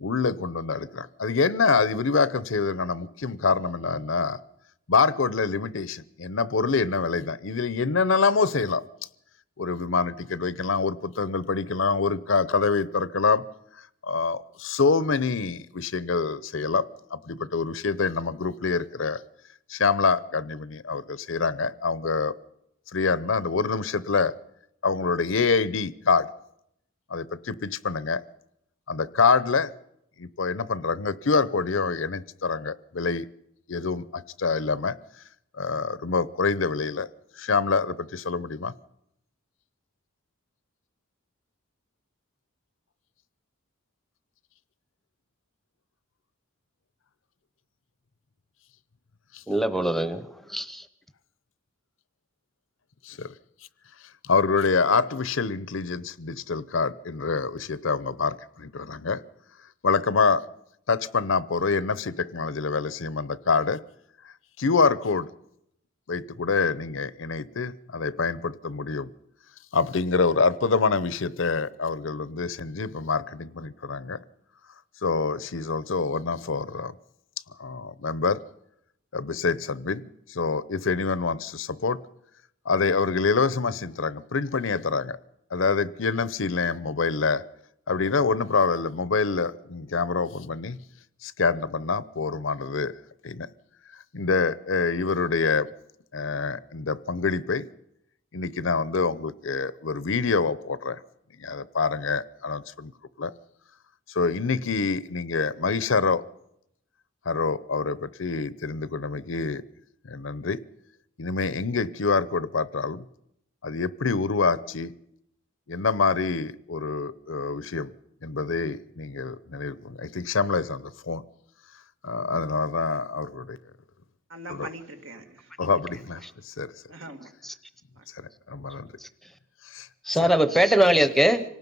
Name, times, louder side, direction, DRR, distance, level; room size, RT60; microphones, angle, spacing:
voice 1, 0.0-4.4 4.9-8.8 9.6-13.4 14.0-16.9 17.1-19.2 19.7-22.3 22.9-24.3 24.8-26.3 27.1-28.2 28.9-29.7 30.2-33.3 33.7-35.0 35.6-37.1 37.4-38.7 53.1-53.3 54.3-59.2 59.8-60.5 60.9-63.8 64.6-65.3 66.1-69.1 69.7-74.2 75.0-76.9 77.6-78.4 79.1-82.0 82.7-85.2 85.5-87.4 87.9-90.8 91.2-92.9 93.2-93.5 94.1-95.7 96.1-97.7 98.3-101.0 101.4-102.9 103.2-103.3 104.1-106.2 107.3-109.6 110.0-110.6 111.2-113.0 113.6-114.9 115.7-117.9 118.2-121.2 122.0-123.6 124.6-124.7 125.6-126.2 126.4-126.7 128.1-128.9 129.7-130.3, left 4 dB, 75° left, 17 dB, 0.7 m, -26 dB
voice 2, 49.5-50.8 126.2-126.3 127.4-127.5 129.0-129.1 130.0-131.4, right 1 dB, ahead, 11 dB, 0.8 m, -22 dB
voice 3, 124.3-125.5 125.9-126.2 126.9-127.3 128.0-128.1, right 1 dB, 75° right, 5 dB, 2.2 m, -42 dB
26.0 x 18.0 x 5.5 m, 0.78 s
head